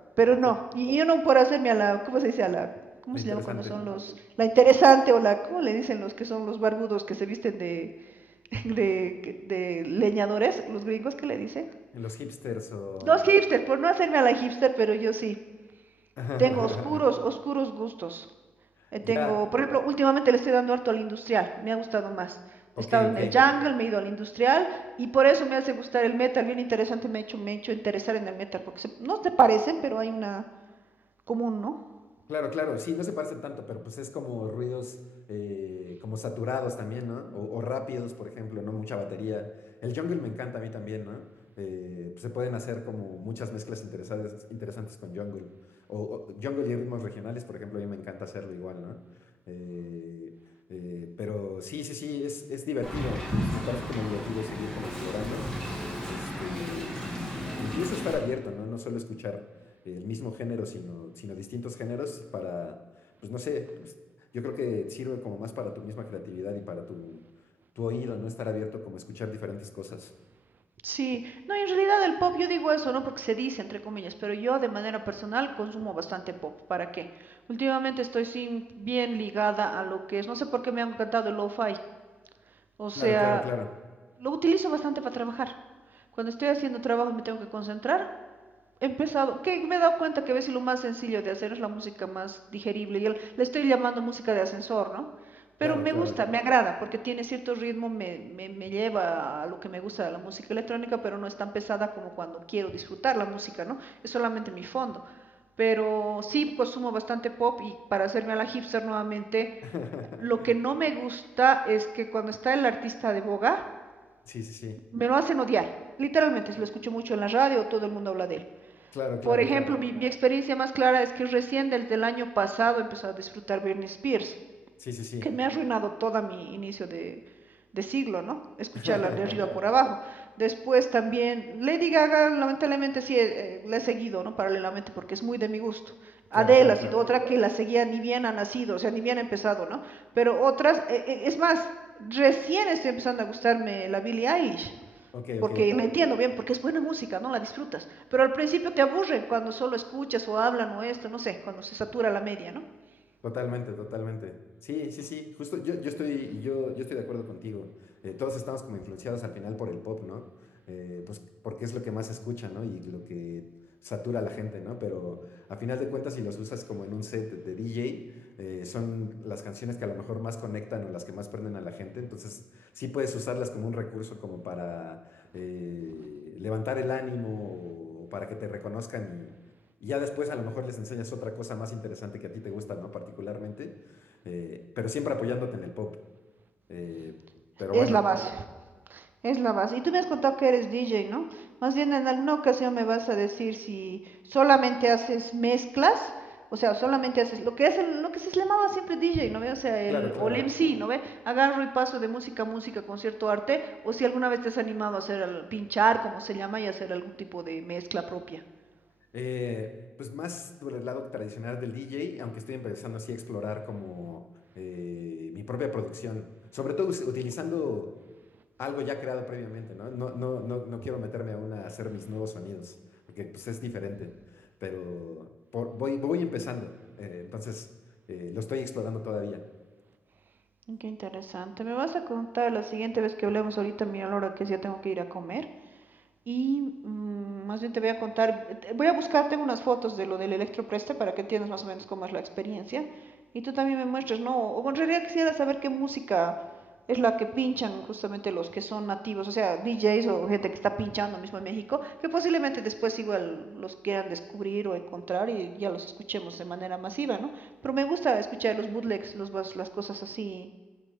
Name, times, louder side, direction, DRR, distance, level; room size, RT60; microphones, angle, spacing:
voice 1, 0.2-2.7 3.1-7.9 8.5-11.6 13.0-15.4 16.4-18.3 18.9-22.4 22.8-30.4 31.3-31.7 70.8-76.2 76.7-77.1 77.5-81.8 82.8-83.4 84.2-85.5 86.2-88.1 88.8-95.1 95.6-96.7 97.0-105.0 105.6-109.5 110.2-113.6 114.9-115.7 116.0-118.4 119.3-124.3 125.2-127.2 127.7-135.8 136.3-141.7 142.0-144.7 145.4-147.8 148.1-152.6 187.7-188.4 188.9-196.1 196.5-208.4 230.7-235.4 236.3-242.8 243.4-246.3 246.9-260.5, right 5 dB, 55° right, 11 dB, 0.3 m, -27 dB
voice 2, 3.1-3.8 11.9-13.2 16.2-17.0 19.0-19.4 22.8-23.3 32.3-35.0 35.3-39.5 39.8-41.3 41.6-45.5 45.9-49.0 49.5-50.3 50.7-55.5 56.1-59.5 59.8-63.9 64.3-67.2 67.8-70.1 82.9-83.7 95.6-96.2 109.6-110.5 114.3-114.8 118.9-119.8 124.8-125.3 128.7-129.6 136.3-136.9 145.1-145.7 153.2-157.7 158.0-160.3 160.7-163.5 163.8-168.1 168.4-179.3 179.8-186.0 186.7-187.2 187.6-188.0 199.9-200.4 209.1-209.7 210.0-214.2 214.6-217.9 218.6-222.8 223.1-227.7 228.1-229.4, left 5 dB, 85° left, 10 dB, 0.4 m, -35 dB
Wind, 52.8-58.1, equal, 15° left, 2.1 m, -34 dB
7.7 x 5.9 x 3.2 m, 1.4 s
cardioid pair, 90°, 4 cm